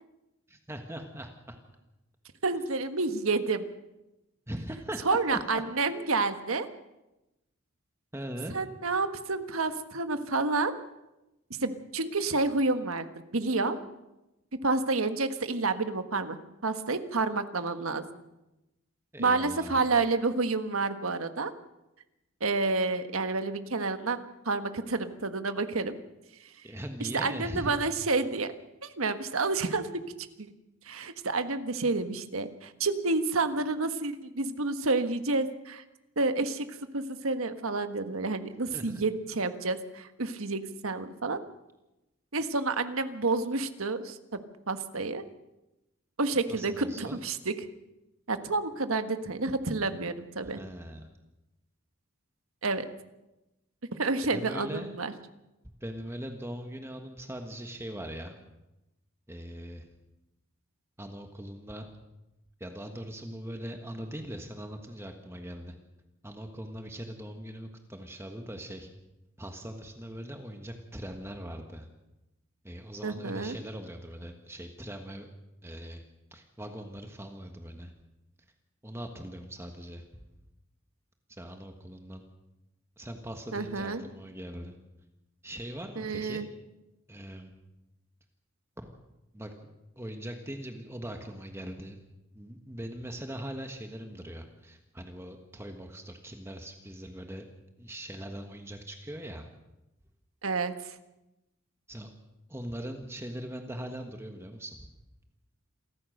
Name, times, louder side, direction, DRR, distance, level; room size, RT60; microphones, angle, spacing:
voice 1, 0.5-1.6 4.5-5.0 8.1-8.5 19.1-20.0 26.6-27.8 38.7-39.0 46.5-47.2 50.4-51.1 54.3-54.9 55.8-58.4 59.3-59.9 61.0-61.9 62.6-65.7 66.2-68.9 69.4-71.9 72.6-75.3 75.6-76.0 76.3-77.9 78.8-80.0 81.3-82.2 83.0-84.8 85.4-86.4 87.1-87.5 88.8-88.9 89.3-92.0 92.3-97.4 97.8-99.5 101.9-102.1 102.5-104.9, right 1 dB, 10° right, 4 dB, 1.5 m, -41 dB
voice 2, 2.4-3.6 5.0-6.7 8.5-10.7 11.6-13.1 13.3-13.8 14.6-16.4 16.6-18.1 19.2-21.5 22.4-24.2 24.4-26.0 27.0-28.5 28.8-30.0 30.4-30.5 30.8-35.8 36.2-41.4 42.3-44.4 44.7-45.2 46.2-47.5 48.3-50.6 52.6-52.9 53.9-55.1 73.0-73.6 83.5-84.0 86.0-86.5 100.4-100.9, right 3 dB, 85° right, 9 dB, 1.5 m, -29 dB
27.0 x 14.5 x 6.6 m, 0.96 s
head